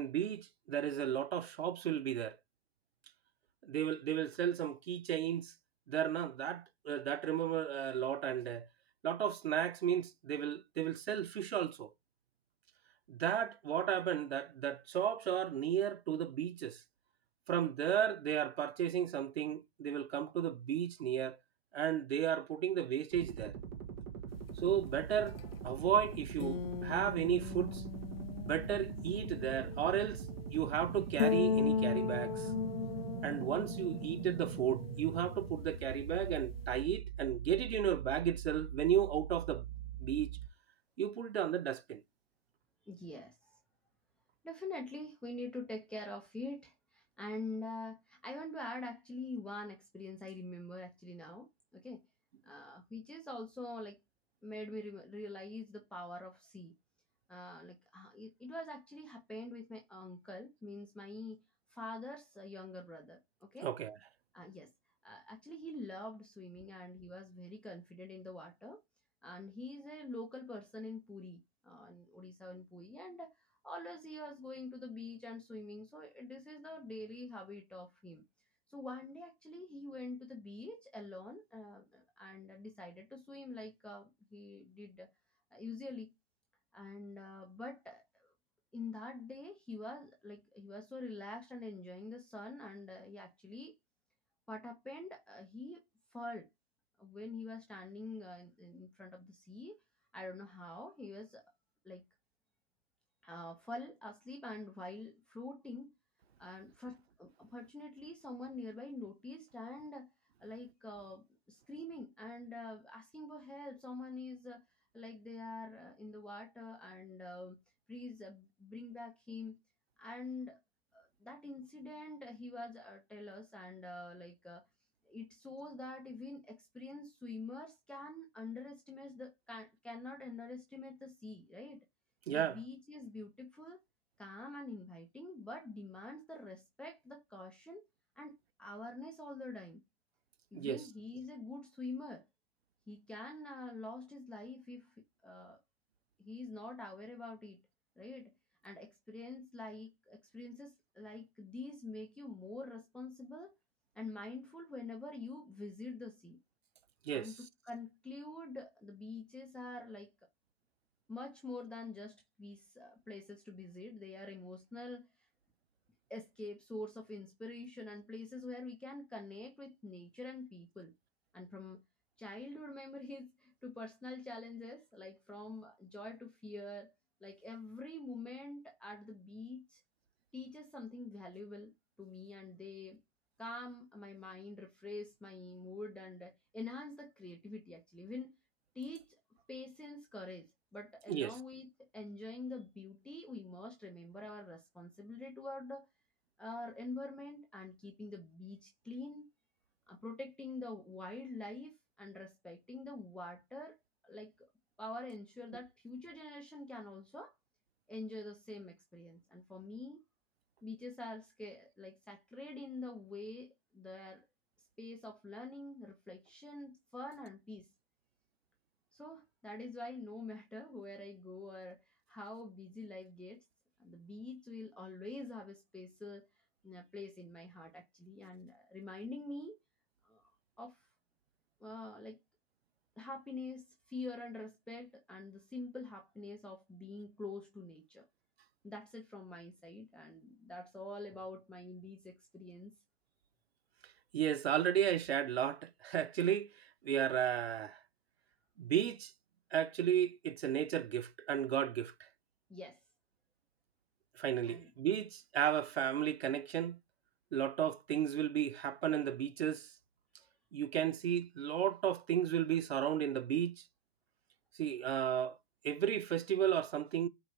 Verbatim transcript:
beach there is a lot of shops will be there. They will they will sell some keychains there now that uh, that remember a lot. And uh, lot of snacks means they will they will sell fish also. That what happened, that that shops are near to the beaches. From there they are purchasing something, they will come to the beach near, and they are putting the wastage there. So better avoid. If you have any foods, better eat there, or else you have to carry any carry bags. And once you eated the food, you have to put the carry bag and tie it and get it in your bag itself. When you out of the beach, you put it on the dustbin. Yes. Definitely, we need to take care of it. And uh, I want to add actually one experience I remember actually now. Okay, uh, which is also like made me re- realize the power of sea. Uh, like uh, it, it was actually happened with my uncle, means my father's uh, younger brother. Okay, Okay. uh, yes, uh, actually, he loved swimming and he was very confident in the water. And he is a local person in Puri, uh, in Odisha, in Puri, and always he was going to the beach and swimming. So this is the daily habit of him. So one day, actually, he went to the beach alone uh, and decided to swim like uh, he did uh, usually. And uh, but in that day, he was like he was so relaxed and enjoying the sun, and uh, he actually what happened, uh, he fell when he was standing uh, in, in front of the sea. I don't know how he was uh, like uh, fell asleep and while floating. And for, fortunately someone nearby noticed and uh, like uh, screaming and uh, asking for help. Someone is uh, like they are uh, in the water, and uh, please uh, bring back him. And that incident he was uh, tell us, and uh, like uh, it shows that even experienced swimmers can underestimate the can, cannot underestimate the sea, right? The Yeah. beach is beautiful, calm and inviting, but demands the respect, the caution and awareness all the time. Even Yes. he is a good swimmer, he can uh, lost his life if uh, he is not aware about it, right? And experience like experiences like these make you more responsible and mindful whenever you visit the sea. And to Yes. conclude, the beaches are like much more than just peace uh, places to visit. They are emotional escape, source of inspiration, and places where we can connect with nature and people. And from childhood memories to personal challenges, like from joy to fear, like every moment at the beach teaches something valuable to me, and they calm my mind, refresh my mood, and enhance the creativity actually. Even teach patience, courage. But Yes. along with enjoying the beauty, we must remember our responsibility toward the our environment and keeping the beach clean, uh, protecting the wildlife and respecting the water like power ensure that future generation can also enjoy the same experience. And for me, beaches are sca- like sacred in the way they're space of learning, reflection, fun and peace. So that is why no matter where I go or how busy life gets, the beach will always have a special uh, place in my heart actually, and uh, reminding me uh, of uh, like happiness, fear and respect, and the simple happiness of being close to nature. That's it from my side, and that's all about my beach experience. Yes, already I shared lot. Actually, we are uh, beach. Actually, it's a nature gift and God gift. Yes. Finally, And beach have a family connection. Lot of things will be happen in the beaches. You can see lot of things will be surround in the beach. See, uh, every festival or something.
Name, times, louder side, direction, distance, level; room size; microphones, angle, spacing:
voice 1, 0.0-2.4 3.6-5.5 5.9-8.7 9.0-11.9 13.1-16.8 17.5-21.4 21.7-23.5 24.5-25.4 25.6-27.8 28.4-30.2 30.5-32.5 33.2-39.7 40.0-40.4 41.0-42.0 63.6-64.0 132.3-132.6 140.5-140.9 157.1-157.5 191.1-191.4 244.1-246.5 246.8-247.8 248.6-249.1 249.5-251.9 254.2-256.8 257.3-259.7 260.5-263.6 264.6-265.4 265.6-267.1, right 10 dB, 85° right, 0.6 m, -34 dB
sound 1, 23.1-40.5, right 8 dB, 45° right, 0.9 m, -43 dB
sound 2, 24.3-36.8, left 7 dB, 70° left, 0.6 m, -38 dB
voice 2, 42.8-43.6 44.4-51.5 51.7-52.0 52.4-54.0 54.4-56.7 57.3-61.4 61.7-63.7 64.3-64.7 65.0-68.8 69.2-73.3 73.6-78.2 78.7-85.1 85.5-86.1 86.7-88.3 88.7-93.7 94.5-95.8 96.1-96.5 97.0-99.8 100.1-101.4 101.8-102.1 103.2-105.9 106.4-110.1 110.4-114.6 114.9-117.6 117.9-119.6 120.0-120.6 120.9-124.6 125.0-131.8 132.3-133.8 134.2-137.9 138.2-139.8 140.5-142.2 142.9-145.6 146.2-147.6 148.0-148.3 148.6-153.5 154.0-156.4 157.1-160.1 161.1-165.1 166.1-170.9 171.3-171.8 172.2-176.9 177.2-179.8 180.3-181.7 182.0-183.0 183.4-188.4 188.7-189.1 189.5-195.9 196.4-199.3 199.9-203.8 204.0-204.5 204.8-207.3 207.9-210.0 210.6-214.2 214.8-217.7 218.9-221.8 222.1-223.4 223.8-226.3 226.6-229.6 230.0-230.2 230.6-230.8 231.6-232.2 233.0-238.1 238.6-242.8 252.5-252.8 254.5-254.7, left 2 dB, 5° left, 0.6 m, -47 dB
4.9 x 2.5 x 3.1 m
hypercardioid pair, 125°, 31 cm